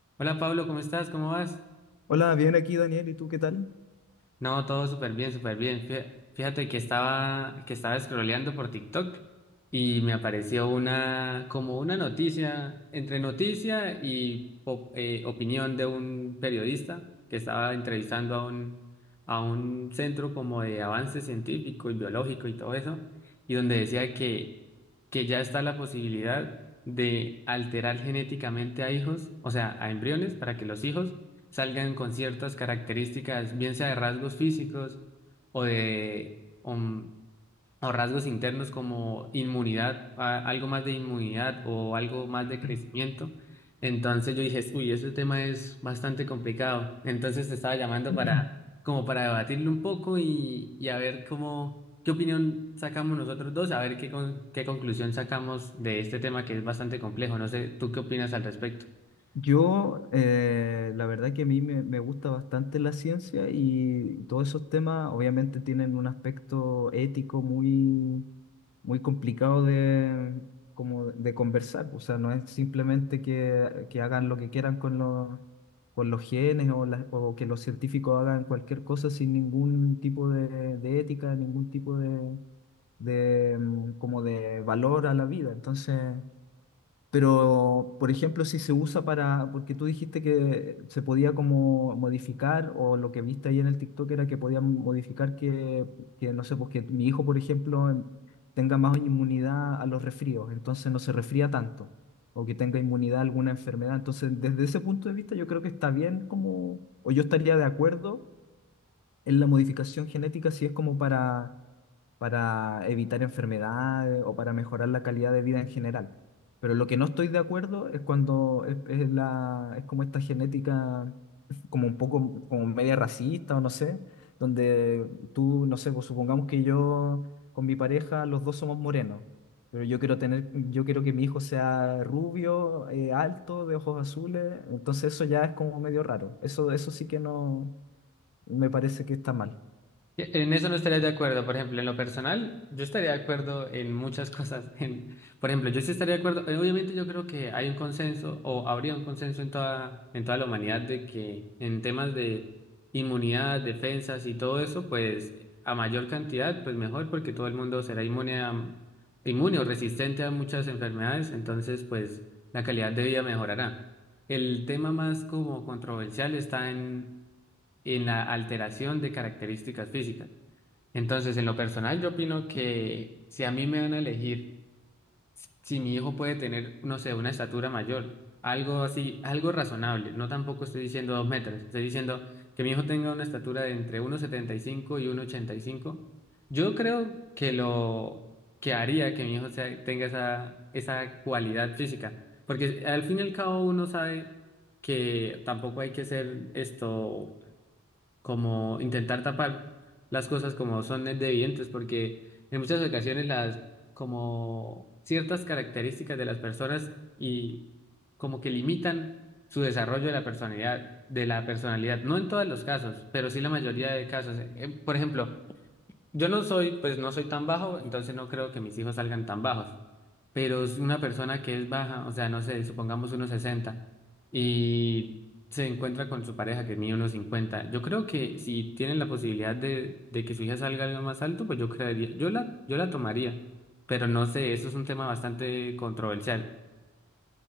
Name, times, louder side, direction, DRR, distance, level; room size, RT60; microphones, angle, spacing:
voice 1, 0.2-1.5 4.4-6.1 6.4-9.1 9.7-17.0 17.3-18.8 19.3-23.0 23.5-24.5 25.1-26.5 26.9-31.1 31.5-34.9 35.5-36.3 36.6-37.1 37.8-43.3 43.8-48.4 48.9-51.7 52.0-58.8 140.2-152.4 152.9-155.3 155.7-158.7 159.2-162.2 162.5-163.7 164.3-167.1 167.8-170.3 170.9-174.4 175.7-178.1 178.4-182.2 182.6-186.0 186.5-188.2 188.6-192.1 192.5-194.3 194.8-197.3 198.2-199.6 200.1-202.1 202.5-203.6 204.0-206.9 207.2-207.6 208.2-209.1 209.5-210.8 211.1-215.3 216.1-219.7 220.3-223.7 224.3-225.2 225.5-233.4 233.9-236.5, left 2 dB, 10° left, 8 dB, 0.5 m, -30 dB
voice 2, 2.1-3.7 42.6-42.7 48.1-48.4 59.3-68.2 68.8-70.4 70.8-75.4 76.0-82.4 83.0-86.2 87.1-95.9 96.2-98.0 98.6-101.9 102.4-106.8 107.0-108.2 109.3-111.5 112.2-116.1 116.6-121.1 121.5-124.0 124.4-127.2 127.6-129.2 129.7-137.7 138.5-139.5, left 7 dB, 80° left, 16 dB, 0.3 m, -27 dB
10.0 x 4.5 x 7.3 m, 1.3 s
head